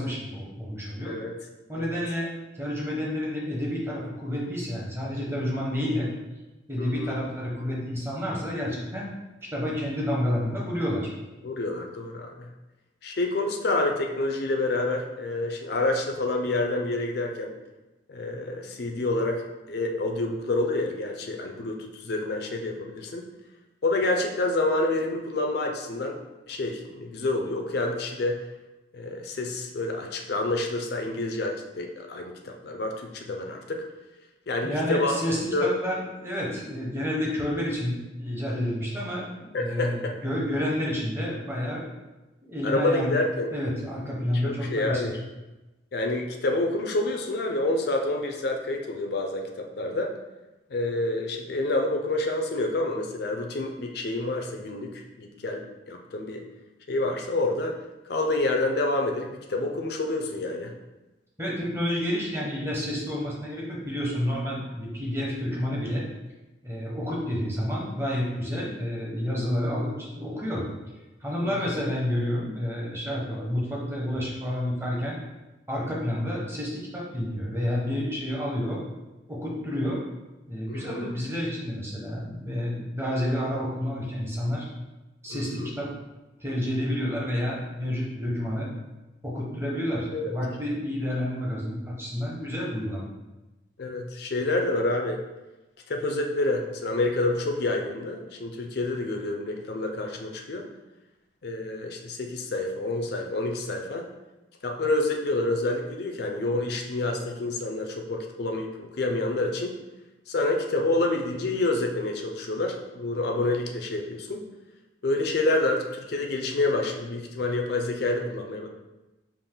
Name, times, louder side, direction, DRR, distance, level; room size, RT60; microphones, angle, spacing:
voice 1, 0.0-1.1 1.7-2.3 2.5-6.1 6.7-9.1 9.4-11.1 34.6-41.9 42.4-43.1 43.5-45.1 61.4-66.0 66.6-70.6 71.2-75.2 75.7-78.8 79.3-80.0 80.5-84.6 85.2-85.9 86.4-88.7 89.2-93.1, equal, 15° right, -4 dB, 0.9 m, -29 dB
voice 2, 6.8-7.1 11.4-12.5 13.0-17.5 18.1-19.4 19.7-23.3 23.8-26.2 26.5-28.4 28.9-33.8 34.5-35.2 35.5-35.7 39.5-40.2 40.6-40.7 42.6-43.5 44.4-45.2 45.9-50.1 50.7-56.4 56.9-57.7 58.1-60.7 71.4-71.7 80.7-81.1 85.3-85.7 90.1-90.3 93.8-95.2 95.9-100.6 101.4-104.1 104.6-109.7 110.3-114.4 115.0-118.7, left 2 dB, 60° left, 2 dB, 0.4 m, -28 dB
5.4 x 2.5 x 3.7 m, 1.1 s
head